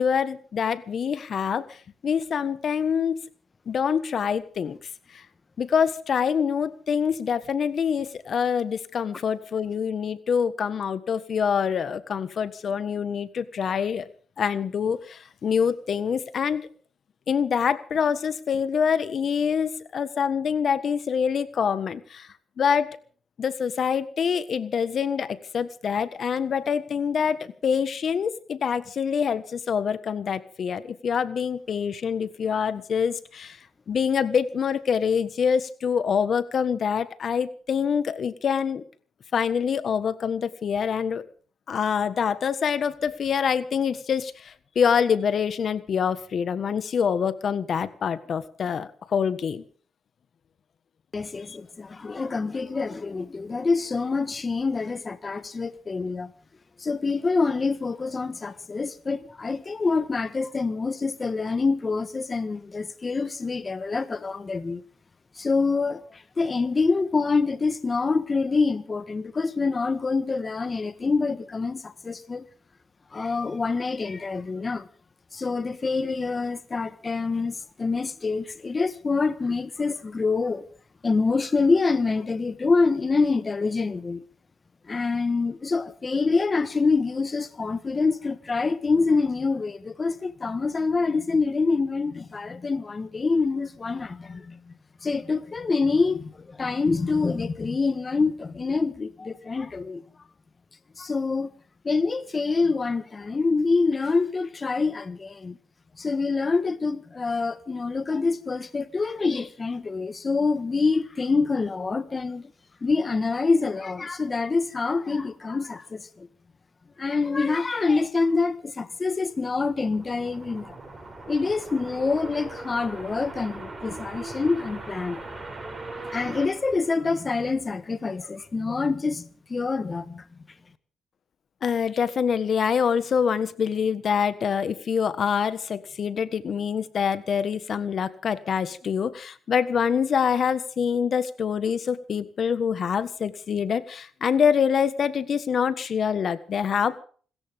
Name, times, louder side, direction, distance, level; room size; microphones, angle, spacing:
voice 1, 0.0-1.8 2.0-3.2 3.7-4.8 5.1-5.2 5.6-14.1 14.4-16.6 17.3-22.3 22.6-23.0 23.4-33.6 33.9-38.8 39.3-41.2 41.7-49.6 51.5-51.6 131.6-147.0, left 7 dB, 55° left, 1.5 m, -25 dB
voice 2, 51.1-56.3 56.8-64.8 65.4-72.4 73.1-74.9 75.3-80.6 81.0-84.2 84.9-94.6 95.0-100.0 101.0-101.5 101.8-105.6 106.0-112.4 112.8-116.3 117.0-120.7 121.3-125.2 126.1-130.2, left 4 dB, 30° left, 1.4 m, -26 dB
sound 1, 119.3-127.6, right 2 dB, 25° right, 7.8 m, -40 dB
26.0 x 14.0 x 3.7 m
cardioid pair, 90°, 0 cm